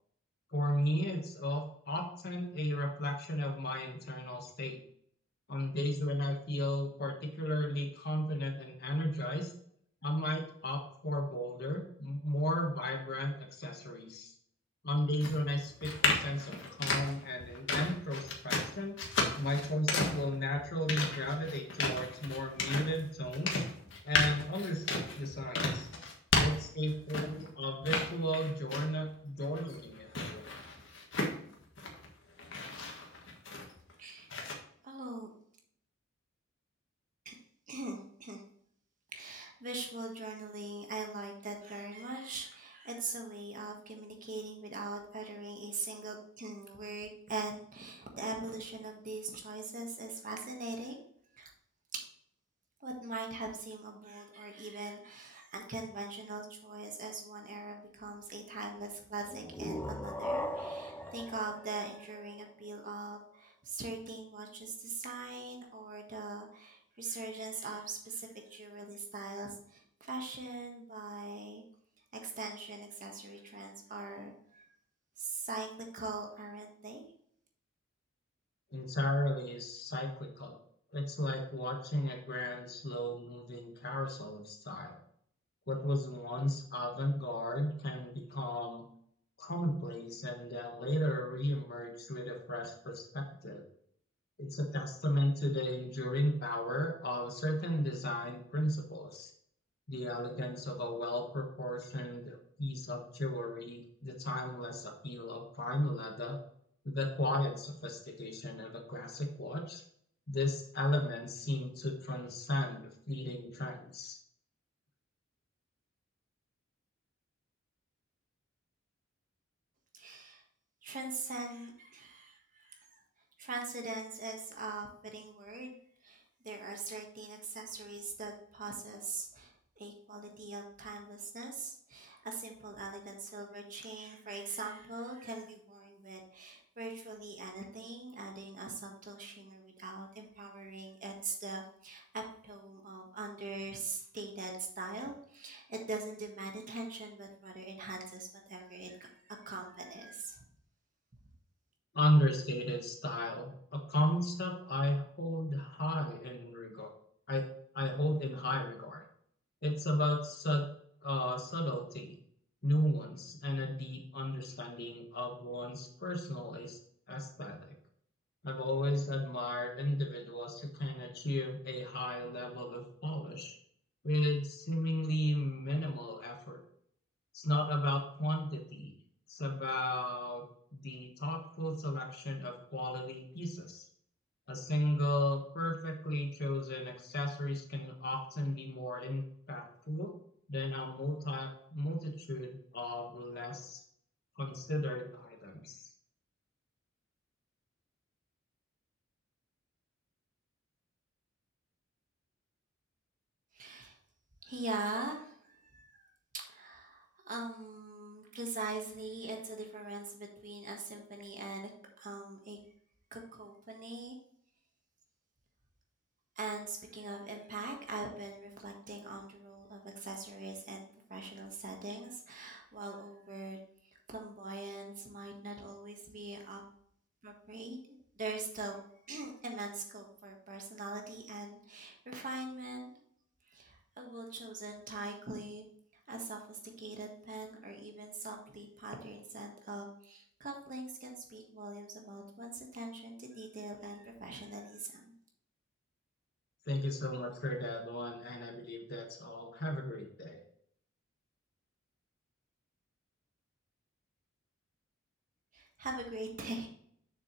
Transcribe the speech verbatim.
For me, it's of, often a reflection of my internal state. On days when I feel particularly confident and energized, I might opt for bolder, m- more vibrant accessories. On days when I seek a sense of calm and in- introspection, my choices will naturally gravitate towards more muted tones and understated designs. It's a form of visual journal- journaling, if you will. Visual journaling, I like that very much. It's a way of communicating without uttering a single word, and the evolution of these choices is fascinating. What might have seemed a bold or even unconventional choice as one era becomes a timeless classic in another. Think of the enduring appeal of certain watches design or the resurgence of specific jewelry styles. Fashion by extension accessory trends are cyclical, aren't they? Entirely is cyclical. It's like watching a grand, slow moving carousel of style. What was once avant garde can become commonplace and then later re-emerge with a fresh perspective. It's a testament to the enduring power of certain design principles, the elegance of a well-proportioned piece of jewelry, the timeless appeal of fine leather, the quiet sophistication of a classic watch. These elements seem to transcend fleeting trends. Transcend Transcendence is a fitting word. There are certain accessories that possess a quality of timelessness. A simple, elegant silver chain, for example, can be worn with virtually anything, adding a subtle shimmer without empowering. It's the epitome of understated style. It doesn't demand attention, but rather enhances whatever it c- accompanies. Understated style, a concept I hold high in regard. I I hold in high regard. It's about sub, uh, subtlety, nuance, and a deep understanding of one's personal aes- aesthetic. I've always admired individuals who can achieve a high level of polish with seemingly minimal effort. It's not about quantity, it's about the thoughtful selection of quality pieces. A single, perfectly chosen accessories can often be more impactful than a multi multitude of less considered items. Yeah, Um, precisely, it's a difference between a symphony and um a cacophony. And speaking of impact, I've been reflecting on the role of accessories in professional settings. While over flamboyance might not always be appropriate, there's still immense scope for personality and refinement. A well-chosen tie clip, a sophisticated pen, or even subtly patterned set of cufflinks can speak volumes about one's attention to detail and professionalism. Thank you so much for that one, and I believe that's all. Have a great day. Have a great day.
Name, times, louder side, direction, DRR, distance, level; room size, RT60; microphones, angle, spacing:
voice 1, 0.5-4.8 5.5-9.5 10.0-14.3 14.8-19.0 19.4-23.6 24.0-25.9 26.4-30.5 78.7-80.6 80.9-85.0 85.7-88.9 89.4-93.6 94.4-99.3 99.9-106.4 106.8-109.8 110.3-114.2 151.9-156.9 157.3-157.5 157.7-159.0 159.6-160.7 161.0-162.1 162.6-166.8 167.1-167.7 168.4-173.5 174.0-176.6 177.3-178.9 179.3-180.4 180.7-183.8 184.5-190.1 190.5-193.8 194.4-195.8 246.7-250.4, left 1 dB, 55° left, 3 dB, 1.5 m, -35 dB
sound 1, 15.2-27.5 27.8-29.1 29.4-32.1 32.4-33.9 34.3-34.5, left 3 dB, 70° left, 1.6 m, -34 dB
voice 2, 34.0-34.3 34.8-35.3 37.2-37.3 37.7-38.4 39.1-51.0 51.3-51.5 52.8-71.6 72.2-74.6 75.2-77.0 119.9-120.4 120.8-122.9 123.4-125.8 126.0-150.4 203.5-204.0 204.4-206.1 206.5-211.7 212.0-212.6 213.1-214.2 216.4-220.8 221.1-223.6 224.1-226.6 227.2-228.8 229.1-232.9 233.5-235.6 236.1-245.1 255.5-256.7, right 3 dB, 45° right, 3 dB, 1.5 m, -42 dB
sound 2, 59.2-62.8, equal, 10° left, 0.5 m, -40 dB
7.0 x 6.6 x 3.2 m, 0.64 s
head